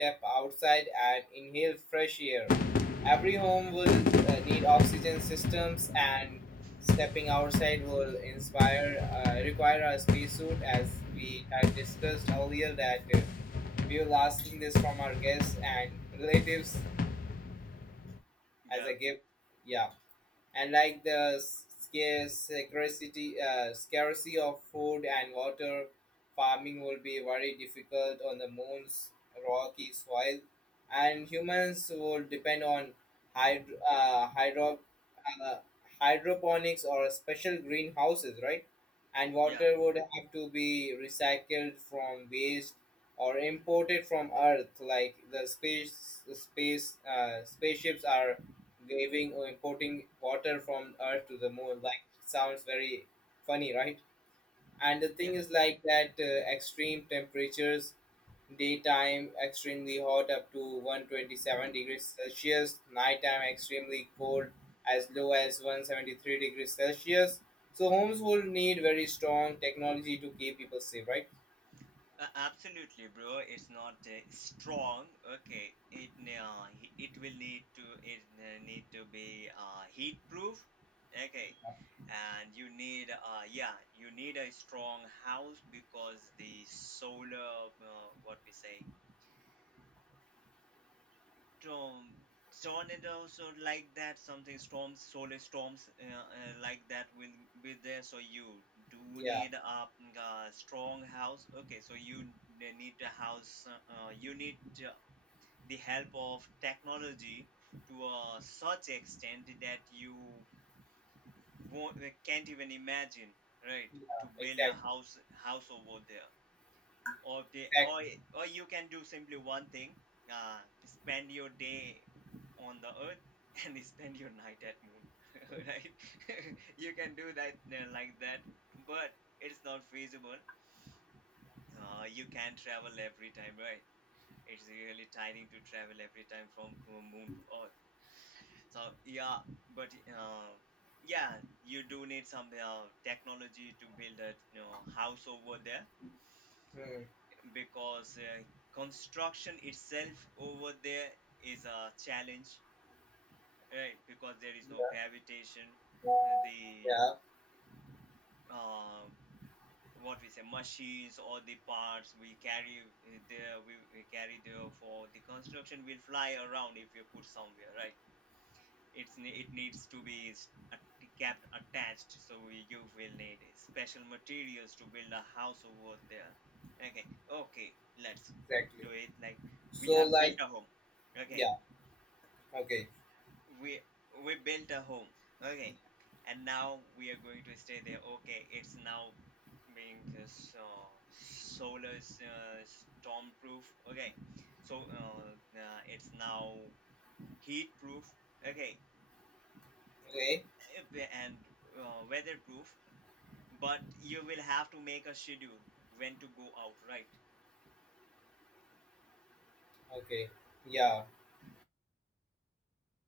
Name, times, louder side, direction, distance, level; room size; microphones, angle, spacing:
voice 1, 0.0-2.5 3.0-6.4 6.8-10.9 11.2-13.3 13.9-16.8 18.7-19.2 19.7-19.9 20.5-21.5 21.9-25.9 26.4-29.1 29.3-30.4 30.9-32.9 33.3-34.8 35.2-35.6 36.0-38.6 39.1-42.7 43.2-48.4 48.8-52.0 52.3-53.0 53.5-54.0 54.8-57.9 58.5-64.5 64.8-67.4 67.8-71.2 99.2-99.4 114.1-114.2 114.6-114.7 117.1-117.2 117.7-117.9 125.5-125.6 137.3-137.4 146.7-147.1 154.8-154.9 156.0-156.5 156.8-157.1 178.5-178.7 179.9-180.3 181.4-181.6 182.5-182.9 200.0-200.4 209.9-210.3 210.7-211.0, equal, 5° left, 0.7 m, -33 dB
sound 1, 2.5-18.2, left 4 dB, 50° left, 0.5 m, -33 dB
voice 2, 8.3-8.7 10.9-11.6 14.4-14.5 18.6-18.9 39.4-39.6 48.4-48.5 49.3-49.4 55.2-55.3 61.5-61.6 64.2-64.5 69.3-69.4 70.3-70.4 71.7-71.9 72.2-80.6 81.1-88.8 89.2-89.3 91.6-92.2 92.5-105.0 105.6-107.5 107.7-110.4 111.3-113.3 113.6-113.9 114.2-116.3 117.2-119.9 120.3-123.2 123.5-129.1 129.4-130.4 130.7-131.0 131.4-133.8 134.1-137.7 138.0-140.6 141.0-145.9 146.2-146.6 146.8-147.0 147.4-148.5 148.7-151.1 151.4-152.6 153.7-157.0 157.7-158.1 158.4-159.4 159.9-167.9 168.5-168.7 168.9-170.7 171.2-180.6 181.1-181.4 182.8-182.9 183.3-183.8 184.1-185.1 185.4-185.8 186.2-196.7 197.2-198.1 198.4-198.8 200.6-202.7 203.2-205.6 205.9-207.0 211.4-211.6, right 4 dB, 55° right, 0.7 m, -45 dB
3.1 x 2.6 x 3.8 m
head